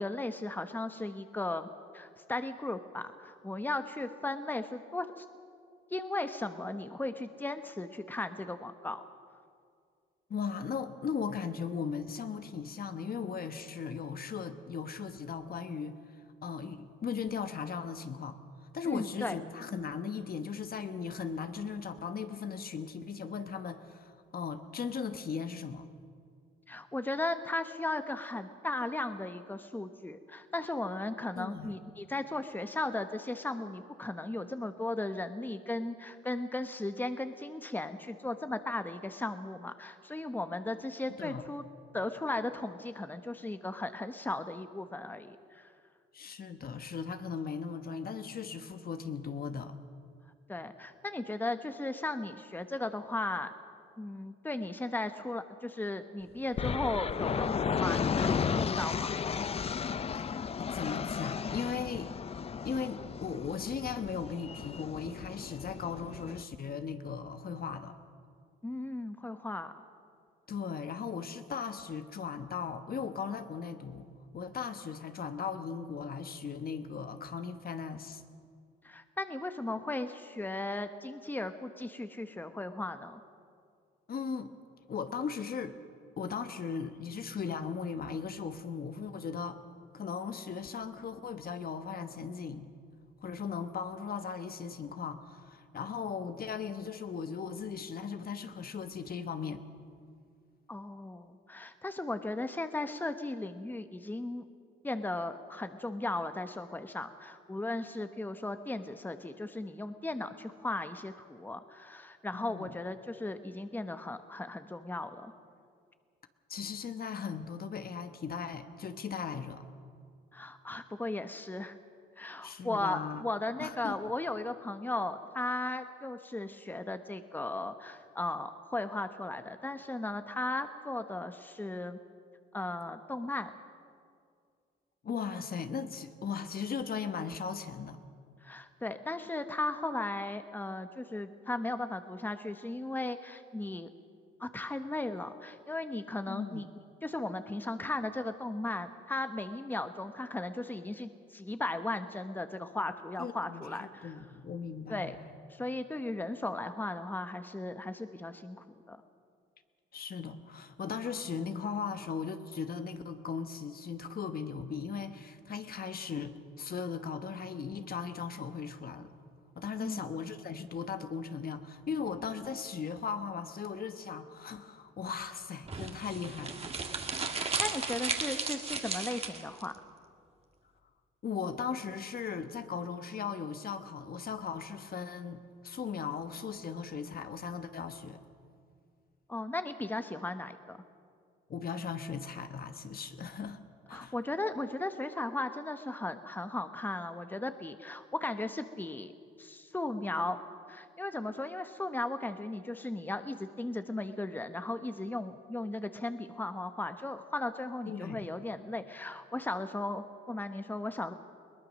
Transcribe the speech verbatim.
个类似好像是一个 study group 吧，我们要去分类说多，因为什么你会去坚持去看这个广告？哇，那那我感觉我们项目挺像的，因为我也是有涉有涉及到关于呃问卷调查这样的情况。但是我嗯，其实觉对。得它很难的一点就是在于你很难真正找到那部分的群体，并且问他们，呃，真正的体验是什么。我觉得它需要一个很大量的一个数据，但是我们可能你对，你在做学校的这些项目，你不可能有这么多的人力跟跟跟时间跟金钱去做这么大的一个项目嘛，所以我们的这些是的，最初得出来的统计可能就是一个很很小的一部分而已。是的，是的，他可能没那么专业，但是确实付出了挺多的。对，那你觉得就是像你学这个的话，嗯，对你现在出了，就是你毕业之后有用处吗？你觉得有用到吗？怎么讲？因为，因为我我其实应该没有跟你提过，我一开始在高中的时候是学那个绘画的，嗯，绘画。对，然后我是大学转到，因为我高中在国内读，我大学才转到英国来学那个 accounting finance。那你为什么会学经济而不继续去学绘画呢？嗯，我当时是，我当时也是出于两个目的嘛，一个是我父母，我父母觉得可能学商科会比较有发展前景，或者说能帮助到家里一些情况。然后第二个因素就是我觉得我自己实在是不太适合设计这一方面。哦，但是我觉得现在设计领域已经变得很重要了，在社会上，无论是譬如说电子设计，就是你用电脑去画一些图哦，然后我觉得就是已经变得很很很重要了。其实现在很多都被 A I 替代，就替代来着。啊，不过也是，是我我吧？的那个，我有一个朋友，他就是学的这个呃绘画出来的，但是呢，他做的是呃动漫。哇塞，那其哇，其实这个专业蛮烧钱的。对，但是他后来呃，就是他没有办法读下去，是因为你啊太累了，因为你可能你你嗯，就是我们平常看的这个动漫，它每一秒钟它可能就是已经是几百万帧的这个画图要是的，画出来，是的，我明对，白。所以对于人手来画的话，还是还是比较辛苦的。是的，我当时学那个画画的时候，我就觉得那个宫崎骏特别牛逼，因为他一开始所有的稿都是他一一张一张手绘出来的。我当时在想，我这得是多大的工程量？因为我当时在学画画嘛，所以我就想，哇塞，真的太厉害了。那你学的是是是什么类型的画？我当时是在高中是要有校考的，我校考是分素描、速写和水彩，我三个都要学。哦，那你比较喜欢哪一个？我比较喜欢水彩啦，其实。我觉得，我觉得水彩画真的是很很好看了。我觉得比我感觉是比素描，因为怎么说？因为素描我感觉你就是你要一直盯着这么一个人，然后一直用用那个铅笔画画画，就画到最后你就会有对，点累。我小的时候，不瞒您说，我小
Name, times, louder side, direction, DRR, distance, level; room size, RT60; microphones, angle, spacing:
voice 1, 0.0-1.7 1.9-5.2 5.9-9.0 18.9-19.4 26.7-41.6 41.9-45.7 50.5-53.5 54.0-59.2 68.6-69.7 78.8-83.2 100.7-104.4 104.8-115.3 120.3-121.8 122.2-132.0 132.5-133.5 138.4-143.9 144.4-146.7 147.0-154.2 154.9-155.2 155.5-159.0 169.8-170.0 177.4-179.7 189.3-190.8 193.9-199.1 199.4-200.4 200.7-211.1, left 2 dB, 10° left, 9 dB, 1.0 m, -36 dB
voice 2, 10.3-16.0 16.4-18.4 18.7-25.9 31.4-31.8 41.2-41.5 46.1-49.8 60.1-62.1 62.6-68.0 70.5-74.1 74.3-78.2 84.1-84.5 84.9-85.8 86.2-89.6 89.9-92.7 93.2-99.6 112.3-112.7 116.5-119.6 122.4-123.2 123.6-124.1 135.0-138.0 146.3-146.6 153.2-155.3 159.9-169.1 169.6-176.6 181.2-188.2 191.5-193.6 193.9-194.1 207.9-208.3, left 6 dB, 50° left, 9 dB, 1.2 m, -38 dB
sound 1, 56.6-66.4, left 6 dB, 30° left, 0.4 m, -34 dB
sound 2, 175.7-179.7, right 4 dB, 30° right, 2.0 m, -35 dB
21.5 x 19.5 x 6.4 m, 2.2 s
cardioid pair, 90°, 20 cm